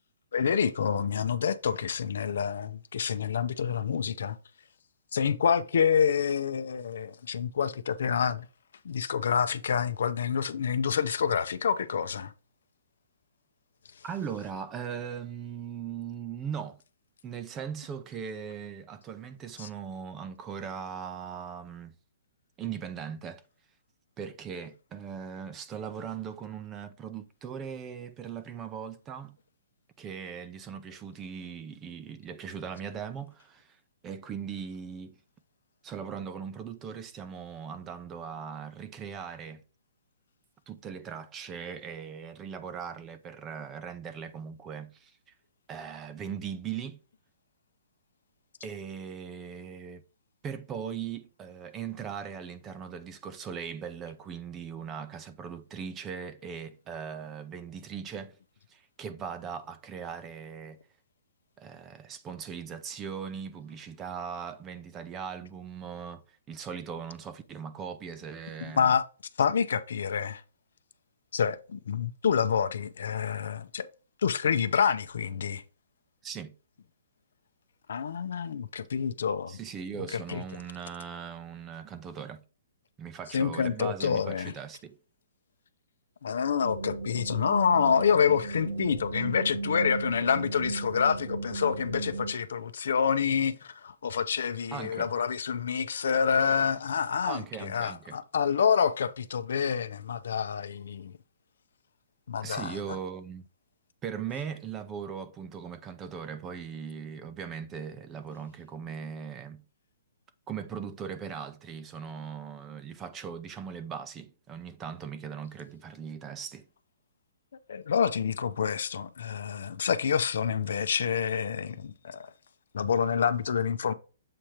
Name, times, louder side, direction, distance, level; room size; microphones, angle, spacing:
voice 1, 0.3-4.4 5.1-8.4 8.8-12.3 19.6-19.7 68.6-69.0 69.4-70.4 71.3-73.9 74.2-75.6 77.9-79.6 79.9-80.4 83.3-84.5 86.2-101.1 102.3-103.0 117.7-122.3 122.7-123.9, left 7 dB, 75° left, 0.7 m, -27 dB
voice 2, 14.0-16.8 17.2-21.9 22.6-23.4 24.2-29.4 30.0-33.8 34.0-35.2 35.8-39.6 40.7-45.1 45.7-47.0 48.6-50.0 50.4-58.4 58.7-60.8 61.6-68.9 76.2-76.5 79.5-82.4 83.0-85.0 94.7-95.1 97.3-98.2 102.4-103.5 104.0-109.6 110.5-116.7, right 7 dB, 15° right, 0.6 m, -39 dB
sound 1, 86.6-92.3, right 3 dB, 80° right, 2.2 m, -35 dB
7.6 x 3.0 x 4.8 m
hypercardioid pair, 155°, 0 cm